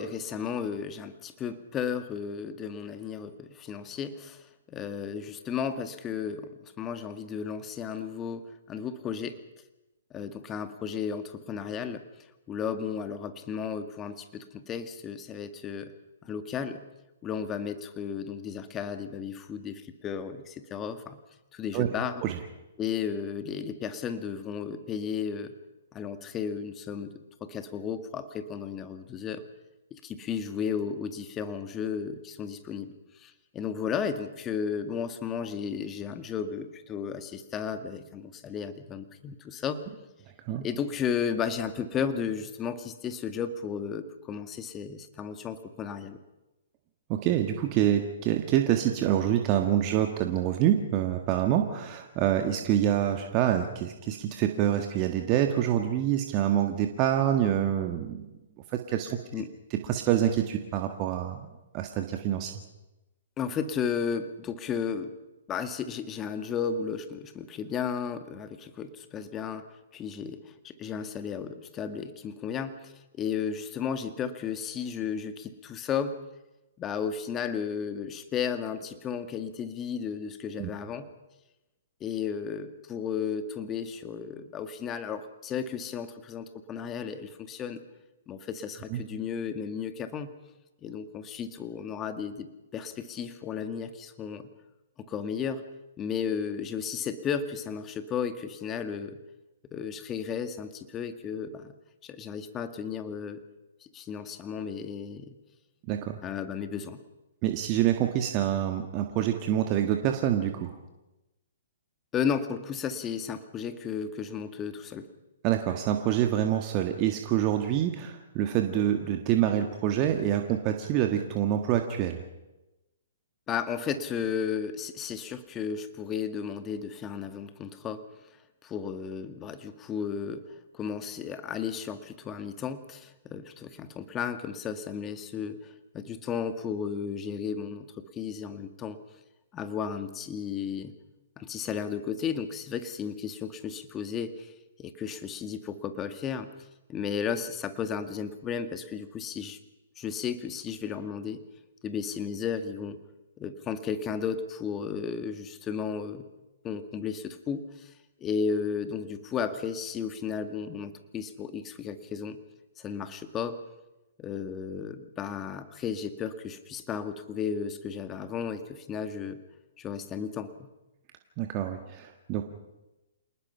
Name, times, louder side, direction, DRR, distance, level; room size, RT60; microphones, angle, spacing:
voice 1, 0.0-9.4 10.1-12.0 12.5-15.9 16.2-16.8 17.2-21.2 21.5-22.2 22.8-25.5 25.9-27.1 27.4-29.4 29.9-39.8 40.6-46.2 59.3-59.5 63.4-65.2 65.5-69.7 69.9-76.2 76.8-81.1 82.0-87.8 88.3-90.3 90.8-94.5 95.0-95.6 96.0-99.2 99.7-101.7 102.0-103.4 103.9-105.4 106.2-107.0 112.1-115.1 123.5-128.0 128.6-130.4 130.7-139.0 139.5-140.9 141.4-144.5 144.8-146.5 146.9-149.6 150.0-151.4 151.8-153.0 153.4-156.3 156.6-157.9 158.2-162.4 162.8-163.6 164.2-169.4 169.8-170.5, left 7 dB, 20° left, 9 dB, 1.8 m, -34 dB
voice 2, 47.1-58.3 58.7-59.2 59.7-61.5 61.7-62.5 80.6-80.7 88.9-89.0 105.9-106.2 107.4-110.8 115.4-122.2 171.4-172.4, right 11 dB, 35° right, 5 dB, 1.8 m, -26 dB
27.5 x 20.0 x 5.7 m, 1.0 s
hypercardioid pair, 135°, 0 cm